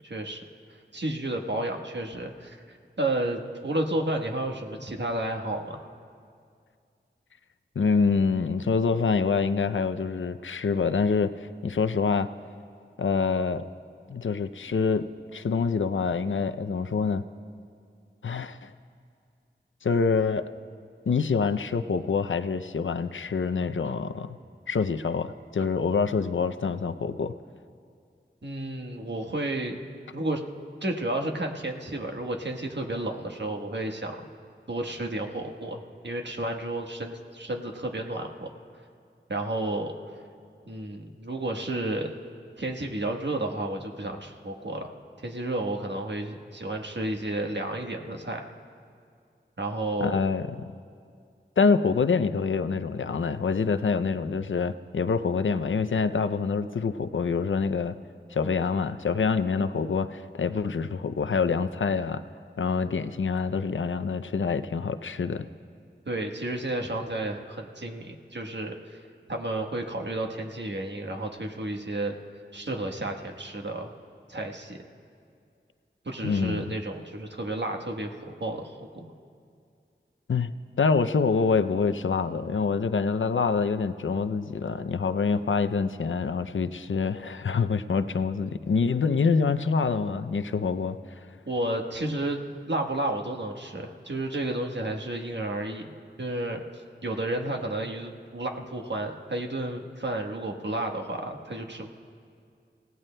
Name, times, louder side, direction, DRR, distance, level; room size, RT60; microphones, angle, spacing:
voice 1, 0.0-0.4 0.9-5.8 28.4-29.8 30.1-30.4 30.8-34.3 34.7-38.5 39.3-40.0 40.7-42.1 42.6-44.9 45.2-48.5 49.6-50.2 66.0-69.0 69.3-72.1 72.5-73.9 74.3-74.8 76.0-79.1 91.5-92.4 92.7-95.9 96.2-96.6 97.0-102.0, right 1 dB, 65° right, 2 dB, 1.3 m, -32 dB
voice 2, 7.8-12.3 13.0-13.7 14.1-17.2 18.2-18.7 19.8-20.5 21.1-24.4 24.7-27.3 50.0-50.7 51.6-58.0 58.3-62.2 62.6-65.5 76.2-76.6 80.3-91.2, left 5 dB, 80° left, 11 dB, 0.5 m, -26 dB
28.5 x 17.0 x 2.2 m, 2.3 s
wide cardioid pair, 40°, 20 cm